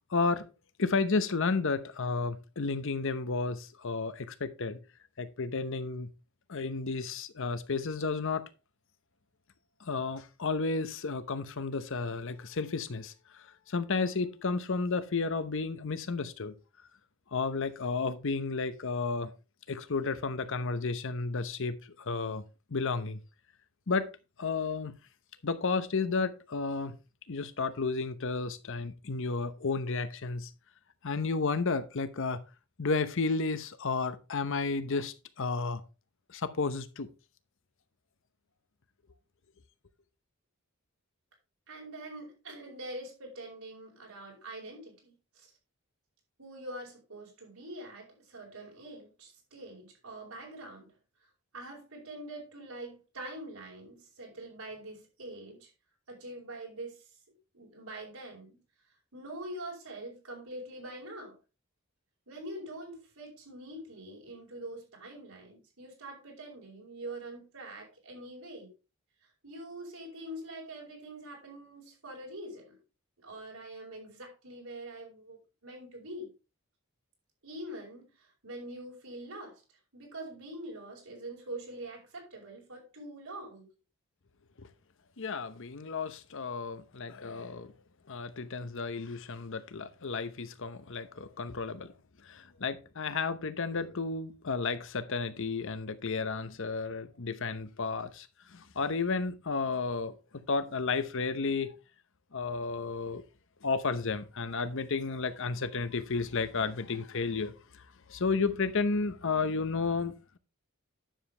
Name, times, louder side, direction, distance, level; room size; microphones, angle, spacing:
voice 1, 0.1-0.4 0.8-4.8 5.2-6.1 6.5-8.4 9.8-16.5 17.3-19.3 19.7-22.4 22.7-23.2 23.9-24.1 24.4-24.9 25.4-27.0 27.3-30.5 31.0-32.4 32.8-35.8 36.3-37.1 84.6-84.7 85.2-87.7 88.1-91.9 92.2-100.1 100.5-101.7 102.3-103.2 103.6-107.8 108.1-110.4, left 4 dB, 60° left, 0.9 m, -32 dB
voice 2, 41.7-45.5 46.4-50.9 51.5-55.7 56.1-57.1 57.5-58.6 59.1-61.4 62.3-68.7 69.4-72.8 73.2-76.3 77.4-79.6 79.9-83.7, right 1 dB, 80° right, 4.9 m, -44 dB
10.0 x 7.3 x 3.3 m
head